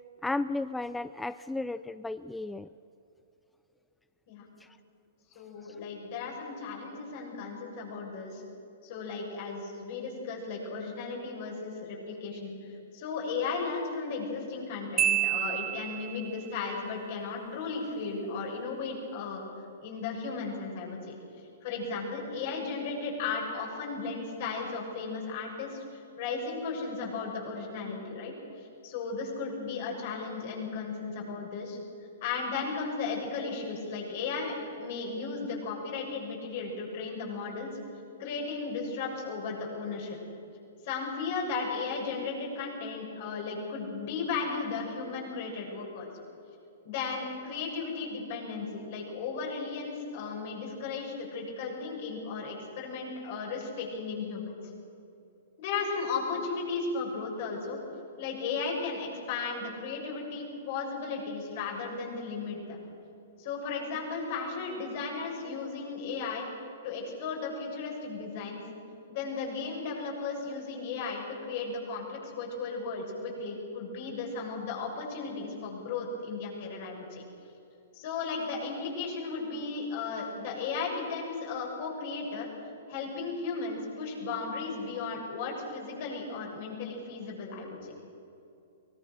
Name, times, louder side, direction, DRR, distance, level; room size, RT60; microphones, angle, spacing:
voice 1, 0.2-2.7 4.6-4.8 5.6-5.8, left 2 dB, 5° left, 13 dB, 0.4 m, -34 dB
voice 2, 5.3-8.4 8.8-19.4 19.8-21.1 21.6-31.8 32.2-37.7 38.2-40.2 40.8-46.2 46.8-54.7 55.6-57.8 58.2-62.8 63.4-66.5 66.8-68.6 69.1-77.2 77.9-82.5 82.9-87.9, left 4 dB, 50° left, -1 dB, 7.2 m, -35 dB
Marimba xylophone, 15.0-16.4, right 11 dB, 20° right, 0.8 m, -28 dB
23.5 x 19.5 x 6.4 m, 2.7 s
hypercardioid pair, 125°, 0 cm